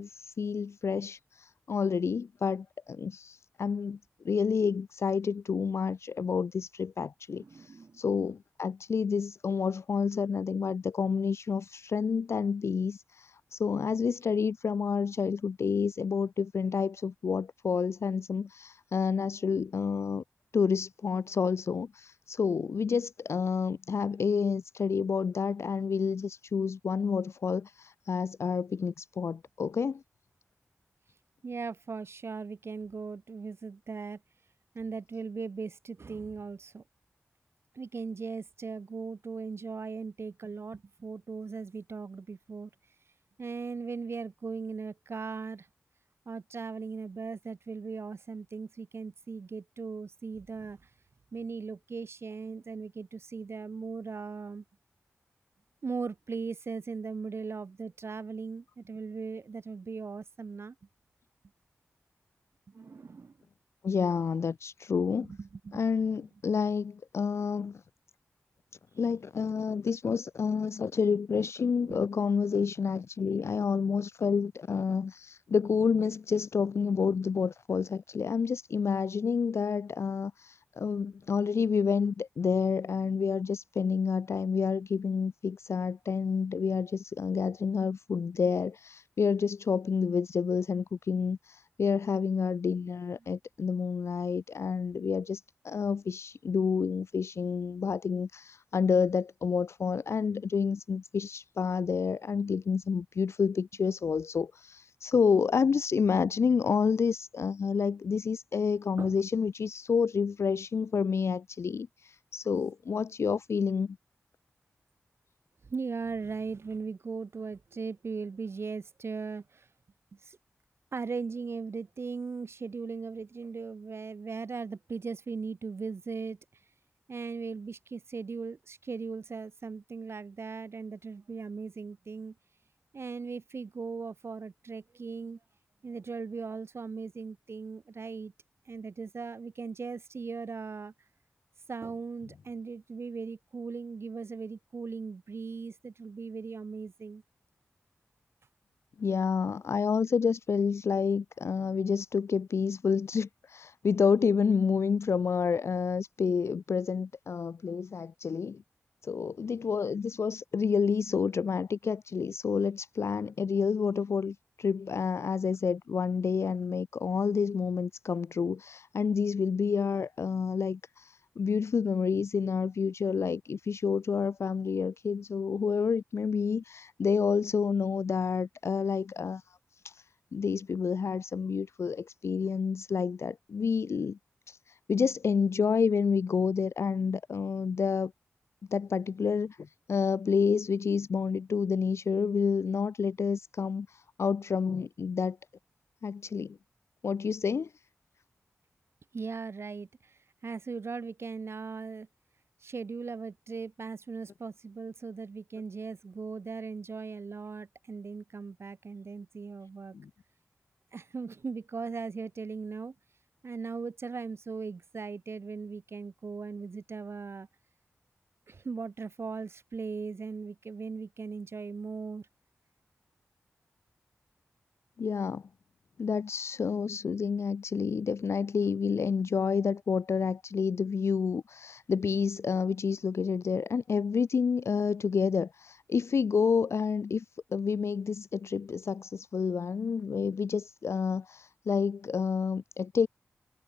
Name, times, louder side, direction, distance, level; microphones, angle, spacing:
voice 1, 0.0-4.0 4.2-20.2 20.5-30.0 63.8-65.3 65.7-67.8 69.0-114.0 149.0-158.6 159.0-180.1 180.3-184.2 184.5-188.1 188.7-195.4 196.0-196.6 197.0-197.7 209.9-210.1 225.0-225.4 226.0-243.1, left 6 dB, 70° left, 0.5 m, -29 dB
voice 2, 7.3-8.0 31.4-34.2 34.7-36.8 37.7-42.7 43.4-45.7 46.3-50.9 51.3-54.6 55.8-60.7 62.7-63.3 65.2-65.8 71.9-72.1 109.0-109.2 115.7-119.7 120.2-120.4 120.9-126.4 127.1-132.3 132.9-135.4 135.8-138.3 138.7-140.9 141.7-147.2 199.1-202.1 202.6-209.9 210.9-212.9 213.4-217.5 218.5-222.3, right 4 dB, 60° right, 2.4 m, -38 dB
wide cardioid pair, 105°, 5 cm